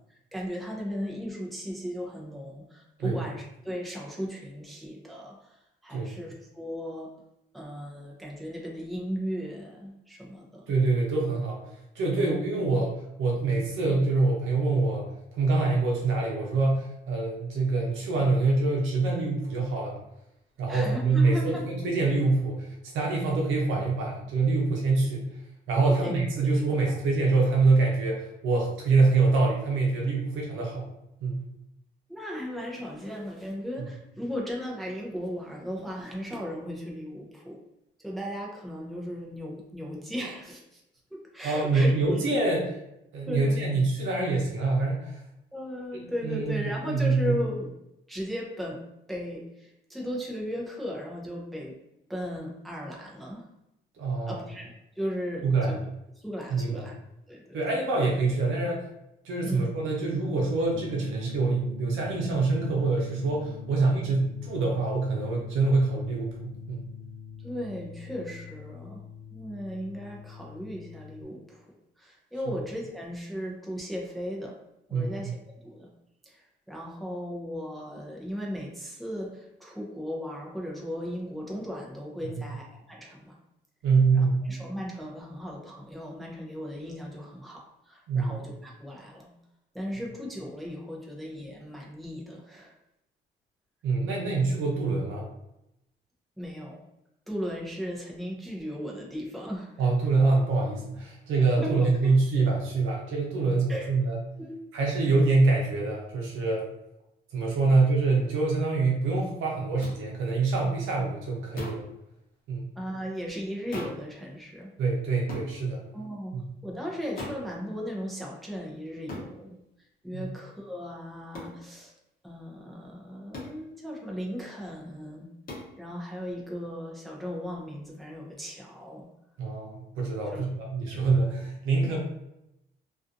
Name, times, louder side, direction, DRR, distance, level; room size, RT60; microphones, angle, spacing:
voice 1, 0.3-5.6 5.8-7.1 7.5-10.7 12.2-12.3 20.7-21.9 25.9-26.1 26.7-27.0 32.1-37.6 38.0-40.8 41.1-41.9 42.3-42.4 43.3-43.6 45.5-47.7 48.1-48.8 49.1-51.8 52.1-53.5 54.3-55.8 56.2-56.9 57.3-57.6 59.4-59.7 67.4-69.0 69.3-71.7 72.0-74.5 74.9-75.4 75.6-75.9 76.3-83.4 84.1-89.3 89.7-92.7 96.4-96.9 97.3-99.9 101.6-101.9 103.7-103.9 104.4-104.7 107.7-107.8 112.8-114.7 115.9-116.3 116.6-119.6 120.0-121.9 122.2-125.3 125.8-129.1 130.3-130.4 130.8-131.0, equal, ahead, -2 dB, 0.6 m, -36 dB
voice 2, 10.7-11.6 11.9-12.9 13.2-15.1 15.3-19.9 20.6-22.7 22.9-25.3 25.7-30.9 31.2-31.4 41.4-42.7 43.1-45.2 45.9-47.4 54.0-54.4 55.4-55.7 56.5-56.8 57.5-58.9 59.2-66.9 74.9-75.2 82.2-82.4 83.8-84.4 88.1-88.4 93.8-95.3 99.8-104.2 104.7-106.7 107.3-111.8 112.5-112.7 114.8-115.8 116.5-116.6 120.1-120.3 129.4-132.0, right 3 dB, 90° right, -1 dB, 0.7 m, -25 dB
sound 1, 60.6-71.2, left 5 dB, 40° right, 1.2 m, -44 dB
sound 2, 109.8-110.0 111.6-111.9 113.7-114.1 115.3-115.5 117.2-117.5 119.1-119.3 121.3-121.6 123.3-123.6 125.5-125.7, left 2 dB, 45° left, 0.9 m, -38 dB
2.5 x 2.3 x 2.5 m, 0.84 s
cardioid pair, 90°, 20 cm